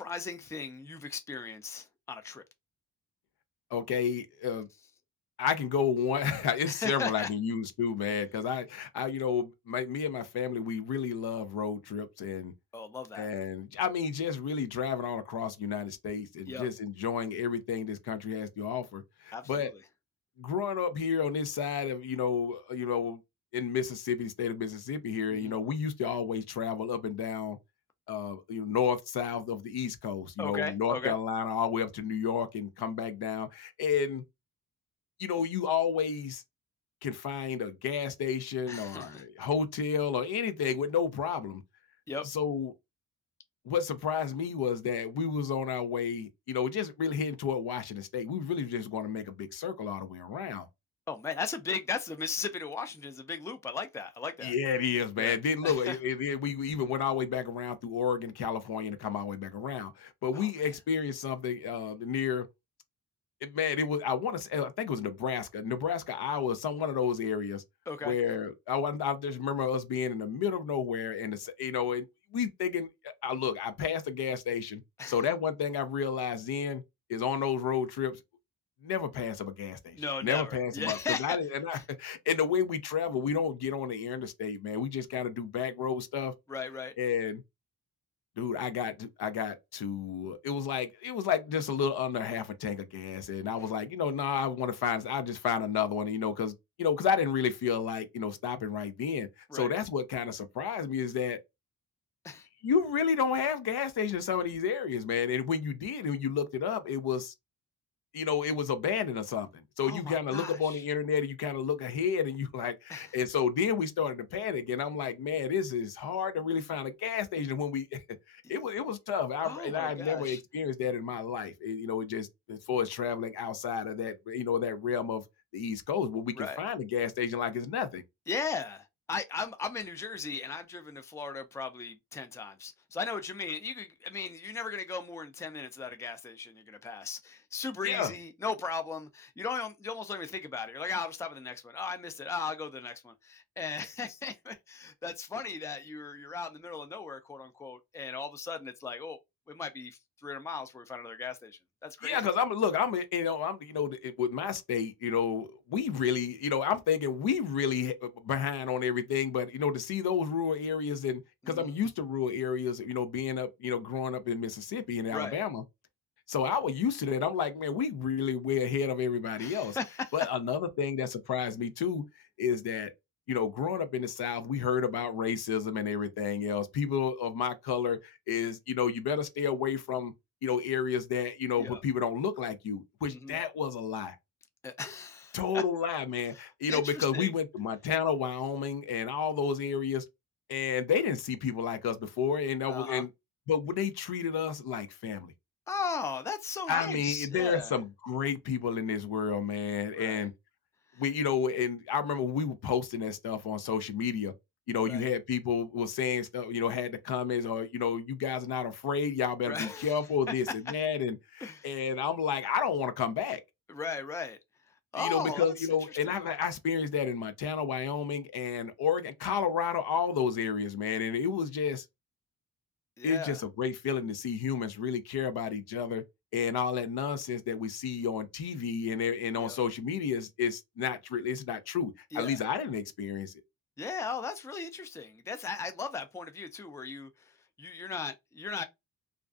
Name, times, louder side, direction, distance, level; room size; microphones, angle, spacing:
voice 1, 0.0-2.4 6.6-7.3 12.7-13.3 16.5-16.7 19.3-19.8 25.3-25.5 30.4-31.1 35.4-35.5 38.7-39.2 42.1-42.2 51.1-54.5 55.2-55.4 55.6-56.0 60.3-60.7 67.9-68.2 75.0-75.2 79.9-81.4 81.7-81.8 86.5-86.9 93.4-93.7 99.5-99.7 102.2-102.5 109.8-110.8 112.9-113.1 119.4-120.4 126.4-126.6 128.3-149.2 149.5-152.2 161.5-161.8 165.1-165.4 169.4-170.1 181.6-181.8 183.1-183.4 184.6-185.6 186.3-187.3 192.7-193.0 195.7-197.7 199.9-200.3 200.9-201.0 204.9-205.1 209.5-210.0 211.4-211.8 213.7-214.4 214.9-215.7 216.0-216.2 223.0-223.4 229.4-229.6 232.1-232.4 233.8-237.3 237.6-238.6, left 5 dB, 10° left, 0.3 m, -37 dB
voice 2, 3.7-4.7 5.4-12.5 13.2-19.7 20.4-23.2 23.5-27.6 28.1-34.2 35.2-36.4 37.0-41.6 42.2-42.7 43.7-50.7 54.4-62.5 63.4-67.6 68.0-72.1 72.3-74.8 75.1-76.8 77.1-78.2 78.8-80.0 80.2-86.3 87.0-87.4 88.4-101.4 102.6-107.3 108.1-125.2 125.5-128.0 137.8-138.1 152.0-161.2 161.5-165.6 166.3-169.8 170.1-172.0 172.4-172.9 173.3-180.1 180.4-184.2 185.3-190.1 190.5-193.1 193.5-195.3 196.7-200.3 201.0-204.3 204.7-213.4 215.0-221.9 223.0-226.0 226.3-233.3, left 7 dB, 75° left, 0.5 m, -31 dB
2.5 x 2.2 x 2.4 m
cardioid pair, 65°, 38 cm